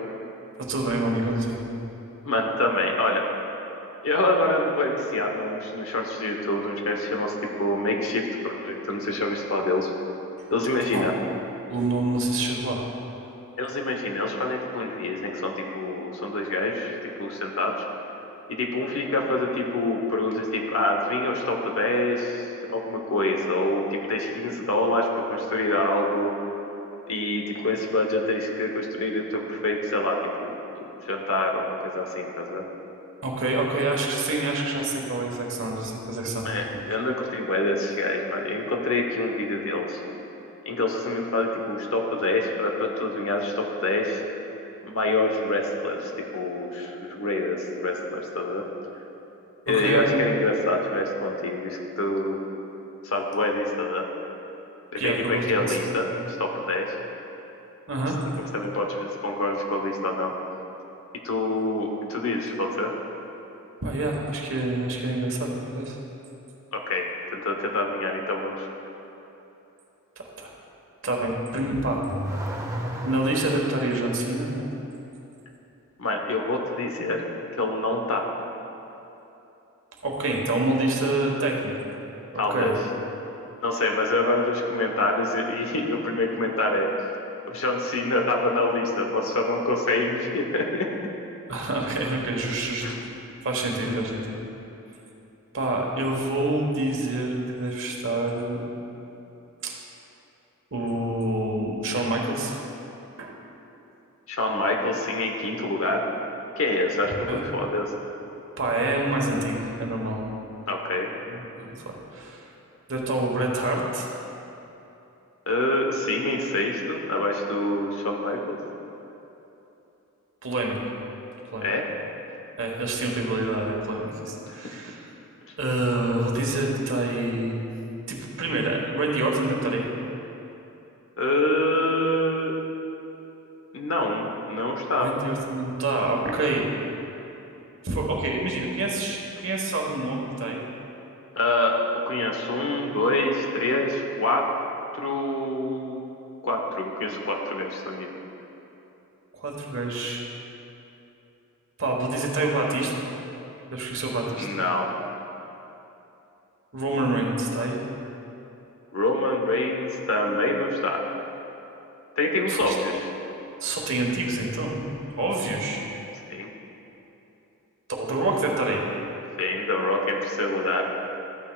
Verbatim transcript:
Eu estou bem, mano, e contigo? Mano, também, olha, eu agora ando bem viciado nos, nos shorts do YouTube, uns gajos que chamam-se tipo Makeshift Project, eu não sei se já ouviste falar deles. Eles imagina, Pá, o nome não sei se chegou lá. eles imagina, eles fazem tipo uns dias em que são tipo, são dois gajos, tipo, sentados, e tipo, um fica a fazer tipo perguntas tipo, ah, adivinha os top dez alguma coisa, ou tipo, tens quinze dólares para construir algo, e tipo, com esse budget tens que construir o teu perfeito, sei lá, tipo, jantar ou uma coisa assim, estás a ver? Ok, ok, acho que sim, acho que já sei qual é que são, já sei quais é que são. É, eu ando a curtir bem desses gajos, mano. Eu encontrei aqui um vídeo deles em que eles simplesmente fazem tipo os top dez para, para tu adivinhar os top dez maiores wrestlers, tipo os, os greatest wrestlers, estás a ver? Eu, Ok, eu acho que é engraçado jogar isto contigo, visto que tu sabes bem disso, estás a ver? Eu tenho yeah, tipo aqui a lista dos top dez, aham. mas também podes ver se concordas com a lista ou não. E tu, e tu dizes, pode ser? Ah, yeah, acho que, é- acho que é engraçado por isso. Ok, tenta, tenta adivinhar então, vamos. Tá, tá. Tá bem, primeiro pá. Na lista deve estar aí o John Cena. Mano, eu vou-te dizer que ele não está. Ok, então uma lista técnica. Ok. Talvez. Não sei, mas eu vou nos comentários e, e o primeiro comentário é o John Cena estava na lista, vocês só não conseguem ver. Ok, ok, justo, justo. Faz sentido, faz sentido. Pá, eu vou dizer que deve estar o Shawn Michaels. Shawn Michaels sim em quinto lugar. Que é esse? Acho que eu vou falar desse. Pá, é o mais antigo, é normal. Ok. Deve estar o Bret Hart. Uh, sim, em sexto, abaixo do Shawn Michaels. Polémico. Polémico. É? É, eles tinham rivalidade, é polémico isso. Ah, vou dizer que está aí. Tipo, primeiro, Randy Orton deve estar aí. Uh, não, não está. Randy Orton não está, ok. For- ok, imagina, conheces, conheces algum nome que está aí? Uh, eu conheço um, dois, três, quatro. Quatro, conheço quatro gajos estão aqui. Quatro gajos. Pá, vou dizer que está aí o Batista. Deves conhecer o Batista. Não. Roman Reigns está aí. Roman Reigns também não está. Tem tem uns óbvios. Só tem antigos então. Óbvios. Sim. Então, o The Rock deve estar aí. Sim, The Rock em terceiro lugar.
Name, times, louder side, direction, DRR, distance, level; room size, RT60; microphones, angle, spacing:
voice 1, 0.6-1.6 10.9-11.0 11.7-12.9 33.2-36.5 49.7-50.2 55.0-56.2 57.9-58.2 63.8-66.0 70.2-70.5 71.0-72.0 73.0-74.7 80.0-81.9 82.3-82.8 84.2-84.3 91.5-92.8 93.4-94.4 95.5-98.6 99.6-99.7 100.7-102.6 103.2-103.3 107.2-107.4 108.6-110.3 111.3-112.4 112.9-114.1 120.4-120.8 121.5-121.7 122.6-125.1 125.6-127.7 128.1-129.9 135.0-136.7 137.8-140.6 149.3-150.3 151.8-153.0 153.7-154.5 156.7-157.8 162.5-162.8 163.6-164.9 165.2-165.8 167.9-168.9, right 2 dB, 60° right, 0 dB, 1.2 m, -27 dB
voice 2, 2.2-3.3 4.0-7.3 7.6-9.9 10.5-11.1 13.6-17.8 18.5-26.3 27.1-32.6 36.4-40.0 40.7-44.2 44.8-48.6 49.7-52.4 53.0-54.0 54.9-56.1 56.4-56.9 58.4-60.3 61.2-62.9 66.7-68.7 76.0-77.2 77.6-78.3 82.4-82.7 83.6-86.9 87.5-90.9 92.8-93.1 93.8-94.1 104.3-106.1 106.6-107.9 110.7-111.1 115.5-118.6 121.6-121.8 131.2-132.5 133.7-135.1 141.3-141.8 142.1-144.4 144.9-146.0 146.4-148.1 154.4-155.0 158.9-161.0 162.2-163.1 166.3-166.5 169.4-170.9, left 2 dB, 65° left, 2 dB, 1.0 m, -26 dB
Car / Accelerating revving vroom, 71.5-73.8, right 1 dB, 15° right, 0.7 m, -33 dB
13.5 x 9.0 x 2.3 m, 3.0 s
head